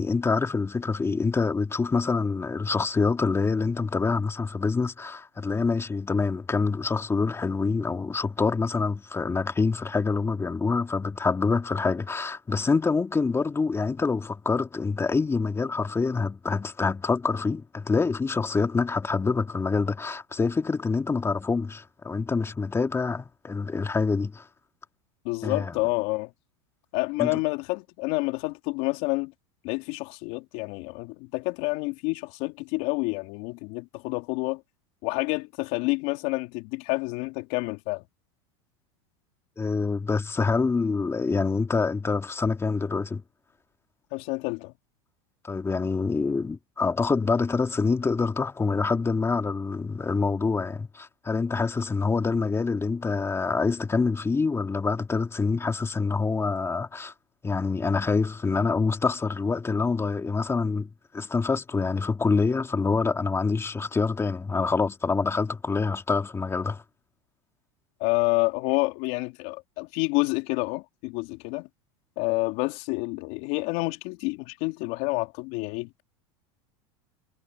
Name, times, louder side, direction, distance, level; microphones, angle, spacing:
voice 1, 0.0-24.5 25.4-25.8 27.2-27.4 39.6-43.2 45.4-57.1 57.4-66.8, left 4 dB, 15° left, 2.7 m, -26 dB
voice 2, 25.2-26.3 26.9-29.3 29.6-34.6 35.0-38.0 44.1-44.7 68.0-71.7 72.2-76.0, left 25 dB, 60° left, 2.4 m, -28 dB
supercardioid pair, 115°, 16 cm